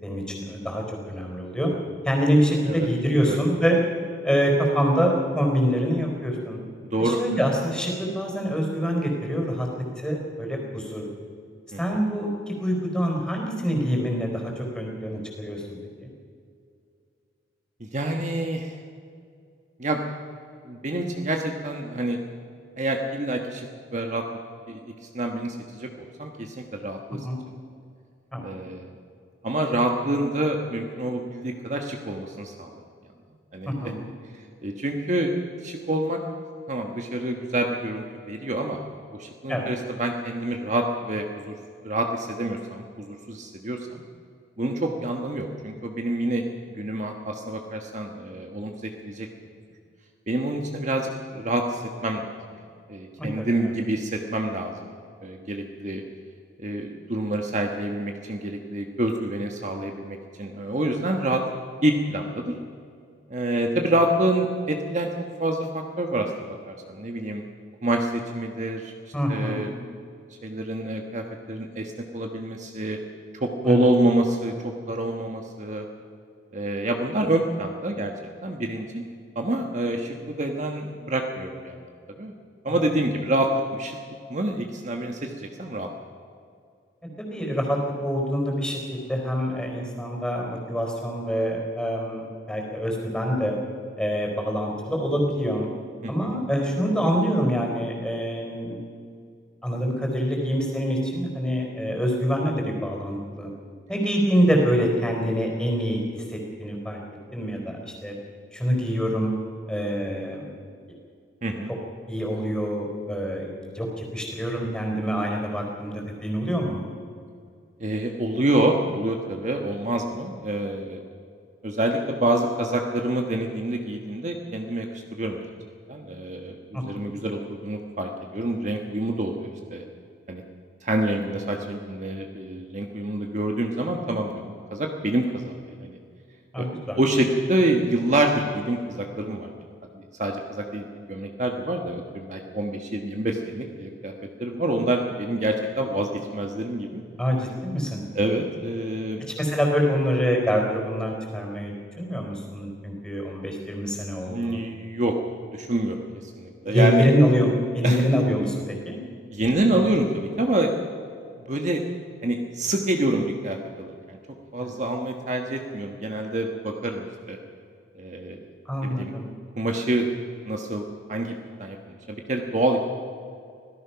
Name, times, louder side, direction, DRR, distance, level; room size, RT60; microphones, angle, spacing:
voice 1, 0.0-1.7 2.0-3.8 4.2-6.6 7.0-11.1 11.7-16.1 27.2-27.4 28.3-28.4 33.7-34.0 39.5-39.7 53.2-53.7 69.1-69.7 73.6-73.9 82.7-82.8 87.2-93.6 94.0-95.7 96.1-98.8 99.6-103.5 103.9-107.0 107.3-108.1 108.5-109.3 109.7-110.5 112.1-116.8 126.7-127.1 136.5-137.0 147.2-148.1 149.2-154.6 156.7-159.0 164.6-164.7 168.7-169.3, equal, 5° left, 0 dB, 4.1 m, -25 dB
voice 2, 17.8-18.7 19.8-20.1 20.6-22.2 22.8-24.2 24.7-24.8 25.1-27.2 28.4-28.9 29.4-32.7 33.5-33.7 34.6-35.3 35.6-36.2 36.7-38.8 39.2-41.5 41.8-44.0 44.6-49.3 50.3-52.3 52.9-54.9 55.2-56.0 56.6-61.4 61.8-62.5 63.3-65.1 65.4-66.3 66.7-67.4 67.8-68.9 69.3-69.7 70.4-73.0 73.4-75.9 76.5-78.1 78.4-79.0 79.3-81.8 82.2-82.3 82.6-84.0 84.3-85.9 96.0-96.4 97.0-97.1 111.4-111.7 117.8-121.0 121.6-125.5 125.9-126.6 126.8-129.8 130.3-130.4 130.8-135.5 135.8-136.0 136.6-136.7 137.0-139.5 139.9-144.1 144.4-147.0 148.1-149.2 154.2-155.2 155.5-157.0 157.8-158.0 159.3-160.8 161.4-161.8 162.2-164.2 164.5-167.4 168.0-168.4 168.8-169.1 169.6-170.1 170.4-170.8 171.1-171.8 172.1-172.8, right 1 dB, 40° right, 3 dB, 1.3 m, -27 dB
25.5 x 17.0 x 5.8 m, 2.3 s
head